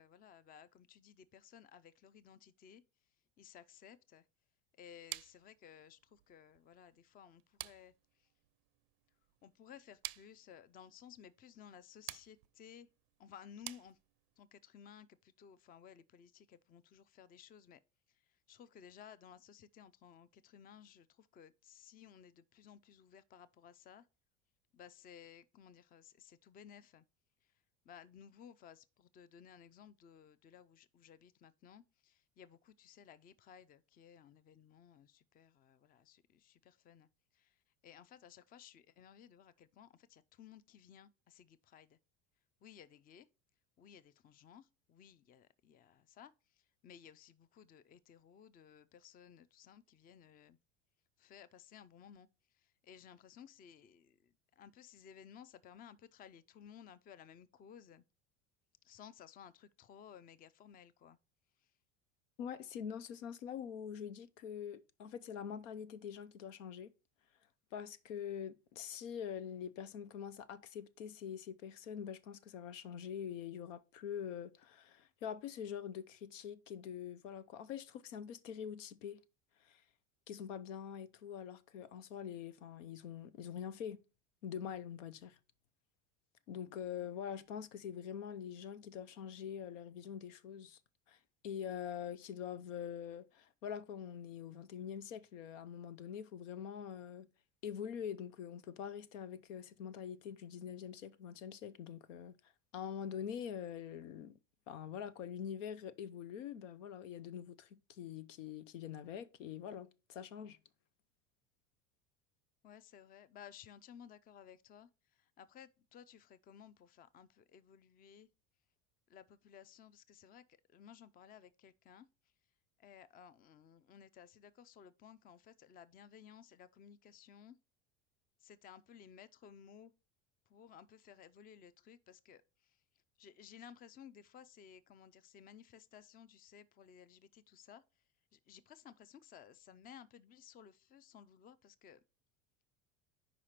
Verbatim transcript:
Heu, voilà, bah, comme tu dis, des personnes avec leur identité, ils s'acceptent et c'est vrai que je trouve que, voilà, des fois, on pourrait on pourrait faire plus, heu, dans le sens mais plus dans la société, enfin nous, en tant qu'êtres humains, que plutôt enfin ouais, les politiques, elles pourront toujours faire des choses, mais je trouve que déjà dans la société en tant qu'être humain, je trouve que si on est de plus en plus ouvert par rapport à ça, bah, c'est comment dire? Heu, c'est c'est tout bénef. Bah, de nouveau, enfin, c'est pour te donner un exemple de, de là où j- où j'habite maintenant, il y a beaucoup, tu sais, la Gay Pride, qui est un événement euh, super, euh, voilà, su- super fun. Et en fait, à chaque fois, je suis émerveillée de voir à quel point, en fait, il y a tout le monde qui vient à ces Gay Pride. Oui, il y a des gays, oui, il y a des transgenres, oui, il y a, il y a ça, mais il y a aussi beaucoup de hétéros, de personnes tout simples qui viennent euh, faire passer un bon moment. Et j'ai l'impression que c'est un peu ces événements, ça permet un peu de rallier tout le monde un peu à la même cause, sans que ça soit un truc trop euh, méga formel, quoi. Ouais, c'est dans ce sens-là où je dis que, en fait, c'est la mentalité des gens qui doit changer. Parce que si euh, les personnes commencent à accepter ces, ces personnes, ben, je pense que ça va changer et il y aura plus, euh, il y aura plus ce genre de critiques et de, voilà quoi. En fait, je trouve que c'est un peu stéréotypé, qu'ils sont pas bien et tout, alors qu'en soi, les, enfin, ils ont, ils ont rien fait de mal, on va dire. Donc euh, voilà, je pense que c'est vraiment les gens qui doivent changer euh, leur vision des choses et euh, qui doivent... euh, voilà quoi, on est au vingt et unième siècle. À un moment donné, il faut vraiment euh, évoluer. Donc euh, on peut pas rester avec euh, cette mentalité du dix-neuvième siècle ou vingtième siècle. Donc euh, à un moment donné, euh, ben, voilà quoi, l'univers évolue. Ben voilà, il y a de nouveaux trucs qui, qui, qui viennent avec et voilà, ça change. Ouais, c'est vrai. Bah, je suis entièrement d'accord avec toi. Après, toi, tu ferais comment pour faire un peu évoluer la population? Parce que c'est vrai que moi, j'en parlais avec quelqu'un. Et euh, on, on était assez d'accord sur le point qu'en fait, la bienveillance et la communication, c'était un peu les maîtres mots pour un peu faire évoluer le truc. Parce que j'ai j'ai l'impression que des fois, c'est, comment dire, ces manifestations, tu sais, pour les L G B T, tout ça, j- j'ai presque l'impression que ça, ça met un peu d'huile sur le feu sans le vouloir. Parce que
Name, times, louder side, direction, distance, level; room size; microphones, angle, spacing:
voice 1, 0.0-2.8 3.4-4.3 4.8-8.3 9.4-12.9 13.2-14.0 14.4-17.8 18.1-24.1 24.7-27.0 27.4-27.5 27.8-37.1 37.3-42.0 42.6-43.3 43.8-50.6 51.2-58.0 58.8-61.2 61.6-61.7 112.6-118.3 119.1-122.1 122.8-127.6 128.4-129.9 130.5-132.8 133.2-138.0 138.3-142.0, left 8 dB, 25° left, 0.4 m, -58 dB
sound 1, 5.1-14.4, right 22 dB, 65° right, 0.5 m, -52 dB
voice 2, 62.4-66.9 67.7-79.2 79.6-79.8 80.3-84.0 84.4-85.4 86.5-90.8 91.1-91.2 91.4-97.3 97.6-102.3 102.7-104.4 104.7-110.6, left 8 dB, 90° left, 0.7 m, -44 dB
5.0 x 4.8 x 5.7 m
supercardioid pair, 110°, 37 cm